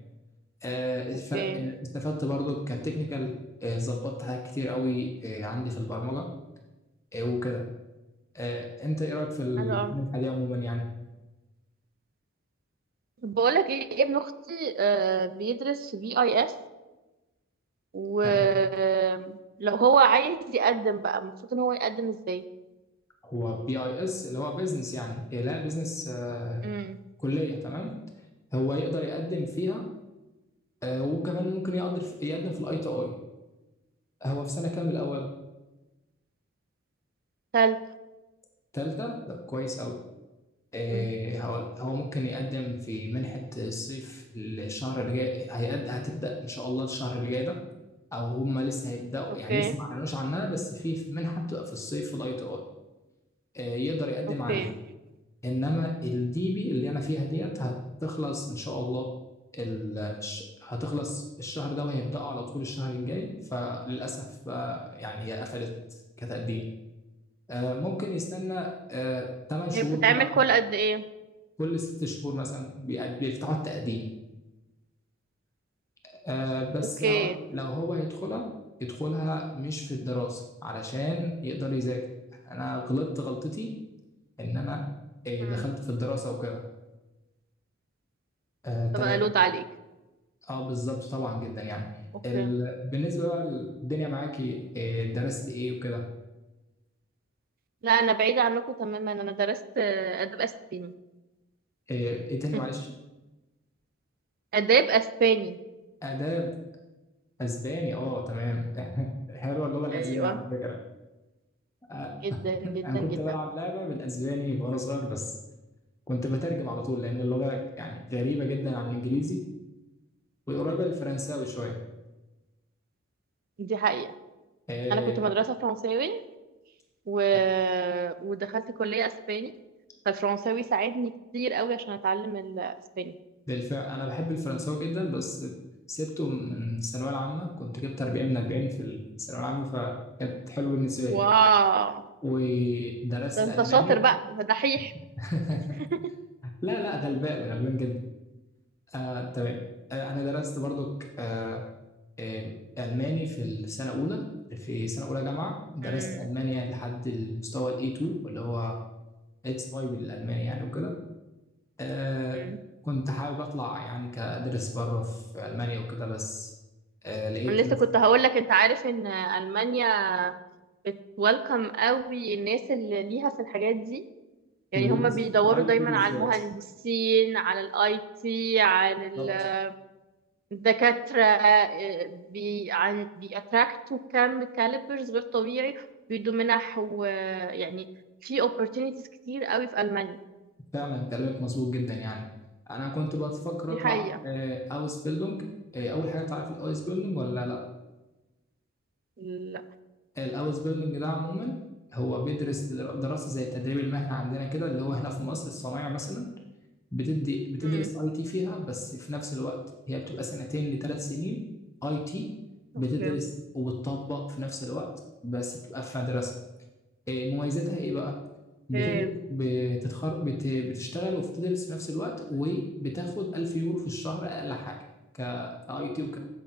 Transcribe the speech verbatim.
آآ ف أوكي. استفدت برضه كtechnical آآ ضبّطت حاجات كتير أوي آآ عندي في البرمجة آآ وكده. آآ أنت إيه رأيك في حلو أوي. المنحة دي عمومًا يعني؟ باقول لك إيه، ابن أختي آآ بيدرس في بي آي إس ولو هو عايز يقدّم بقى، المفروض إن هو يقدّم إزاي؟ هو بي آي إس اللي هو business يعني، اللي هي business إمم. كُلّية تمام؟ هو يقدر يقدّم فيها آآ وكمان ممكن يقدر ف يقدّم في الITI. هو في سَنة كام الأول؟ تالتة. تالتة؟ طب كويس أوي. إمم. آآ هاقول هو ممكن يقدّم في منحة الصيف الشهر اللي جاي هيقد هتبدأ إن شاء الله الشهر اللي جاي ده، أو هم لسه هيبدأوا يعني لسه ما أوكي. أعلنوش عنها، بس في ف منحة بتبقى في الصيف في الITI آآ يقدر يقدّم عليها. أوكي. إنما الDB اللي أنا فيها ديّة هتخلص إن شاء الله ال الش هتخلص الشهر ده وهيبدأوا على طول الشهر الجاي، فللأسف يعني هي قفلت كتقديم. آآ ممكن يستنى آآ تَمَن هي شهور كده بتتعمل والّا كل حاجة. قد إيه؟ كل ست شهور مثلًا بيق بيفتحوا التقديم. آآ بس لو أوكي. لو هو يدخلها، يدخلها مش في الدراسة، علشان يقدر يذاكر. أنا غلطت غلطتي إن أنا آآ إمم. دخلت في الدراسة وكده. آآ فبقى تمام. load عليك. آه بالضبط طبعًا جدًا يعني. أوكي. ال بالنسبة بقى للدنيا معاكِ آآ درستِ إيه وكده؟ لأ أنا بعيدة عنكم تمامًا، أنا درست آداب أسباني. آآ إيه تاني معلش؟ آداب أسباني. آداب أسباني آه تمام. حلوة اللغة الأسباني على أيوه. فكرة. أ جدًا، أنا جدًا، كنت جدًا. بالعب لعبة بالأسباني وأنا صغير، بس كنت باترجم على طول، لإن اللغة يعني غريبة جدًا عن الإنجليزي وقريبة للفرنساوي شوية. دي حقيقة. أنا كنت آآ مدرسة فرنساوي و ودخلت كُلّية أسباني، فالفرنساوي ساعدني كتير أوي عشان أتعلّم الأسباني. بالفعل، أنا باحب الفرنساوي جدًا، بس سِبته من الثانوية العامة، كنت جِبت أربعين من أربعين في الثانوية العامة، فكانت حلوة بالنسبة لي. واو! ده ودرست أنت شاطر ألماني. بقى، ده دحّيح. لا، لأ، غلبان، غلبان جدًا. آآ تمام. آآ أنا درست برضُك آآ آآ ألماني في السنة أولى، في سنة أولى جامعة، درست إمم. ألماني يعني لحد المستوى الA2 واللي هو إتس فايف بالألماني يعني وكده. آآ إمم. كنت حابب أطلع يعني ك أدرس برّه في ألمانيا وكده، بس آآ أنا لقيت لسه نفسي. كنت هاقول لك أنت عارف إن ألمانيا بتwelcome أوي الناس اللي ليها في الحاجات دي، يعني هُم الناس بيدوّروا الIT دايمًا على بالذات. المهندسين، على الIT، على ال بالضبط. الدكاترة آآ بي عن بيattractوا كَم calibers غير طبيعي، بيدّوا مِنَح ويعني في opportunities كتير أوي في ألمانيا. فعلًا كلامِك مضبوط جدًا يعني. أنا كنت بافكّر دي أطلع حقيقة. آآ Ausbildung. آآ أول حاجة تعرفي الAusbildung والّا لأ؟ لأ. الAusbildung ده عمومًا هو بيدرس در دراسة زي التدريب المهني عندنا كده، اللي هو هنا في مصر الصنايع مثلًا، بتدّي بتدرس إمم. IT فيها، بس في نفس الوقت هي بتبقى سنتين لتلات سنين IT أوكي. بتدرس وبتطبّق في نفس الوقت، بس بتبقى في مدرسة. آآ مميزاتها إيه بقى؟ بتدر أوكي. بتتخر بت بتشتغل وبتدرس في نفس الوقت، وبتاخد ألف يورو في الشهر أقل حاجة ك كIT وكده.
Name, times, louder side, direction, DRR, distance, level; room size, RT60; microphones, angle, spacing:
voice 1, 0.6-6.3 7.1-7.6 8.3-10.9 18.2-18.5 23.2-26.7 27.2-27.9 28.5-29.8 30.8-33.2 34.2-35.3 38.7-40.0 40.7-47.6 48.1-52.6 53.5-54.7 55.4-59.1 59.5-65.7 66.2-66.6 67.5-70.6 71.6-74.1 76.2-78.4 78.8-82.0 82.5-83.7 84.4-84.8 85.2-86.6 88.6-89.2 90.4-91.9 92.2-96.1 101.9-102.9 106.0-106.5 107.4-110.8 111.9-112.4 112.6-115.3 116.1-119.4 120.5-121.8 124.7-125.2 133.5-135.5 135.9-139.9 140.2-141.2 142.2-144.0 145.2-145.8 146.6-148.0 148.9-149.6 149.9-150.9 151.2-151.6 152.2-154.2 154.5-158.8 159.4-160.9 161.8-162.4 162.8-166.5 167.0-167.7 174.7-175.2 175.4-176.2 179.2-179.3 190.7-192.3 192.7-195.4 195.7-197.6 200.1-201.5 201.9-206.3 206.9-209.6 209.9-211.4 211.8-212.3 212.8-214.9 215.2-216.3 217.1-218.1 218.7-224.8 225.2-226.2, left 1 dB, 15° left, 1 dB, 0.8 m, -31 dB
voice 2, 9.6-9.9 13.2-16.5 17.9-22.4 26.6-27.0 37.5-37.8 40.9-41.1 49.5-49.7 54.5-54.7 69.7-71.0 77.0-77.4 85.5-85.6 88.9-89.6 92.3-92.5 97.8-100.9 102.5-102.6 104.5-105.6 109.9-110.4 112.2-113.3 123.6-124.1 124.9-126.2 127.1-129.5 130.1-133.1 141.1-142.0 143.4-144.9 155.8-156.3 162.3-162.6 167.5-170.3 170.8-174.0 174.7-179.7 180.5-185.8 186.1-187.9 188.2-188.9 189.3-190.2 193.8-194.2 199.2-199.6 207.6-207.9 212.7-213.2 218.7-219.1, right 6 dB, 45° right, 14 dB, 0.4 m, -25 dB
8.3 x 7.5 x 4.0 m, 1.1 s
head